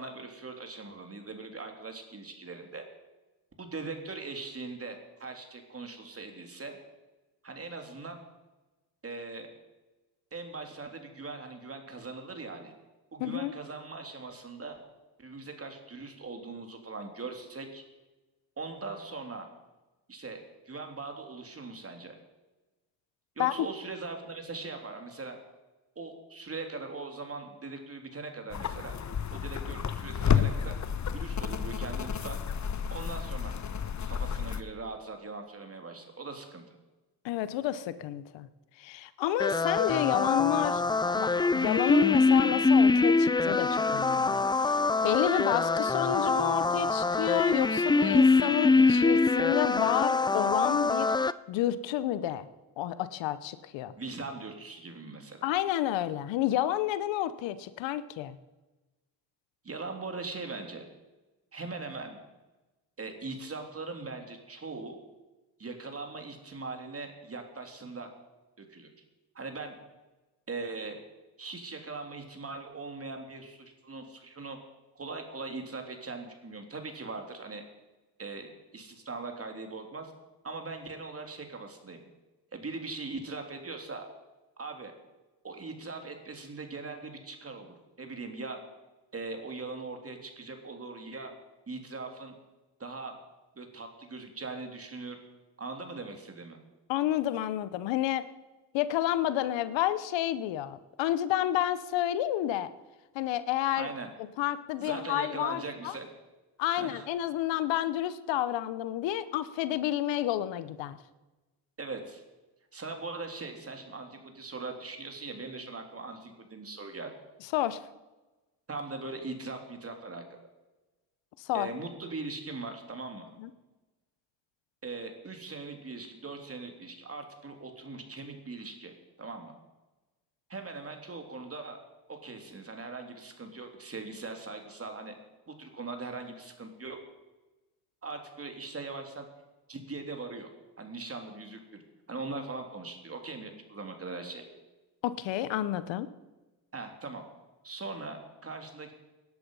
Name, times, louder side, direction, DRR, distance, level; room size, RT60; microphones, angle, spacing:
voice 1, 0.0-2.9 3.6-6.8 7.4-8.2 9.0-9.5 10.3-12.7 13.1-14.8 15.2-17.8 18.6-19.5 20.1-22.2 23.4-25.4 25.9-29.0 29.3-30.7 31.1-32.4 32.9-33.5 34.1-36.6 54.0-55.5 59.6-60.9 61.5-62.2 63.0-65.0 65.6-68.1 68.6-68.9 69.3-69.7 70.5-71.0 71.4-74.6 74.9-77.6 78.2-80.1 80.4-82.0 82.5-84.0 84.6-84.9 85.4-88.6 89.1-91.3 91.7-92.3 92.8-93.2 93.6-95.2 95.6-96.6 103.8-104.1 104.8-106.1 106.7-107.1 111.8-112.2 112.7-117.1 118.7-120.4 121.5-123.3 124.8-128.9 129.2-129.5 130.5-131.8 132.1-135.2 135.5-137.0 138.0-139.2 139.7-140.5 140.8-141.8 142.1-144.4 146.7-147.2 147.6-148.9, right 3 dB, 30° right, 4 dB, 3.2 m, -40 dB
voice 2, 13.2-13.5 23.4-23.7 37.2-38.5 38.8-40.8 41.2-44.7 45.0-51.1 51.5-52.5 52.8-53.9 55.4-58.4 96.9-98.2 98.7-102.7 103.1-103.9 104.4-105.9 106.6-111.0 117.5-117.8 121.4-121.7 123.4-123.5 145.0-146.1, left 12 dB, 85° left, 14 dB, 0.9 m, -30 dB
sound 1, 28.5-34.6, left 7 dB, 40° left, 1.2 m, -31 dB
sound 2, 39.4-51.3, left 3 dB, 10° left, 0.4 m, -24 dB
18.5 x 10.5 x 5.5 m, 1.1 s
supercardioid pair, 70°, 43 cm